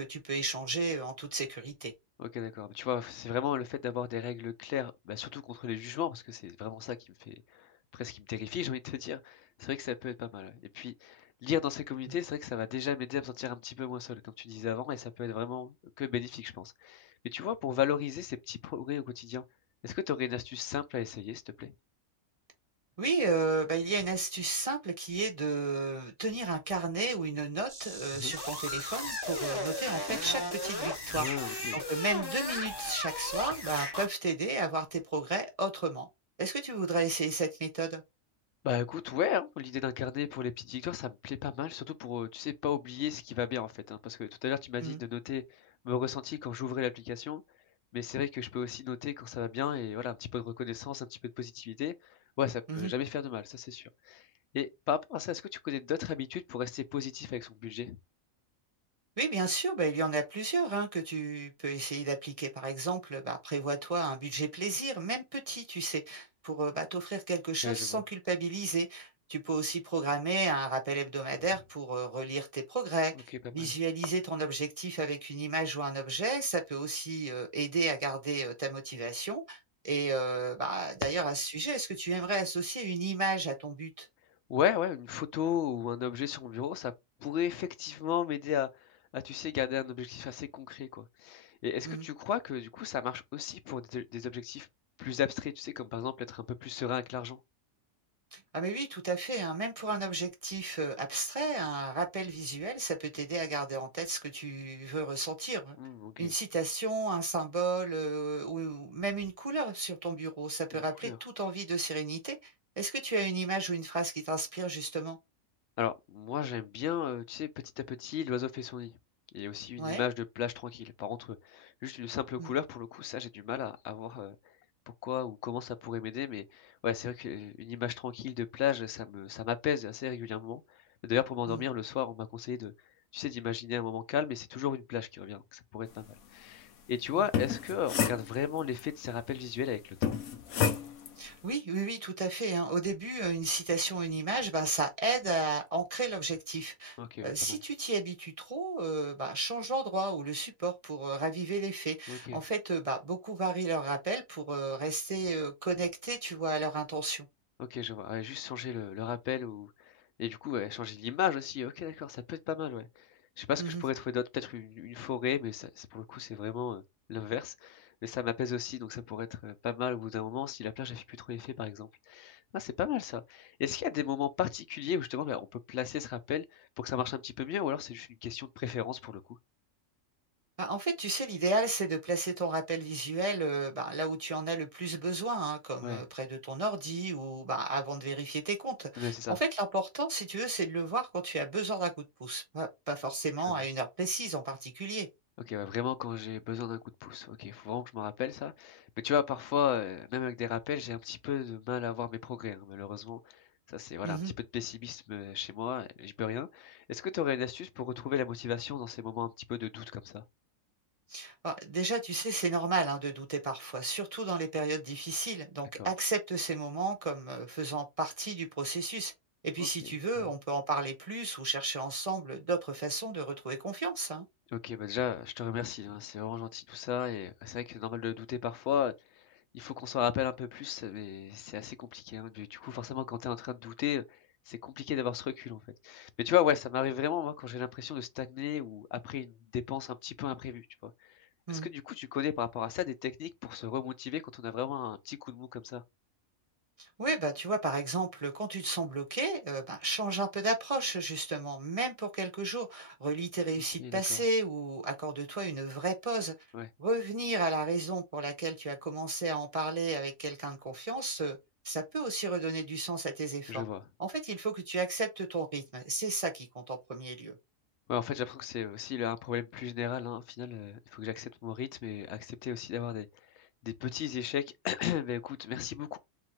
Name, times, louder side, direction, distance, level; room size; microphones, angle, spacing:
voice 1, 0.0-1.9 23.0-36.1 36.4-38.0 44.8-45.0 52.7-52.9 59.2-79.6 79.8-84.1 91.8-92.1 98.3-105.8 106.2-115.2 119.8-120.0 122.4-122.5 131.5-131.6 137.1-137.2 141.2-147.0 147.2-157.3 163.6-163.8 180.6-191.9 192.2-195.1 204.0-204.3 211.1-219.1 219.4-224.3 241.5-241.7 246.8-256.3 256.8-261.4 261.6-263.6 264.0-267.4, right 3 dB, 40° right, 0.5 m, -33 dB
voice 2, 2.2-19.4 19.8-21.7 28.1-28.3 31.1-31.8 38.6-47.4 47.9-51.9 52.4-54.3 54.5-58.0 67.6-68.0 73.6-73.7 84.5-86.9 87.2-94.7 95.0-97.4 105.8-106.3 111.0-111.2 115.8-117.5 117.8-118.9 119.3-124.4 125.0-130.6 131.0-132.7 133.1-136.0 136.3-140.2 147.0-147.6 152.1-152.4 157.7-163.1 163.4-166.8 167.1-179.4 185.8-186.0 189.0-189.4 193.5-193.6 195.5-210.2 215.8-215.9 219.6-219.9 220.2-220.3 224.5-228.9 229.5-234.2 234.5-240.9 241.5-245.8 253.8-254.2 256.5-256.7 263.5-263.8 267.9-273.1 273.4-276.0, left 10 dB, 65° left, 0.8 m, -35 dB
Insect, 27.7-32.7, right 2 dB, 15° right, 1.1 m, -47 dB
sound 1, 28.3-34.1, left 2 dB, 25° left, 0.6 m, -36 dB
sound 2, 137.2-138.8 140.0-141.2, left 7 dB, 85° left, 1.2 m, -30 dB
3.8 x 2.5 x 4.2 m
omnidirectional pair, 1.4 m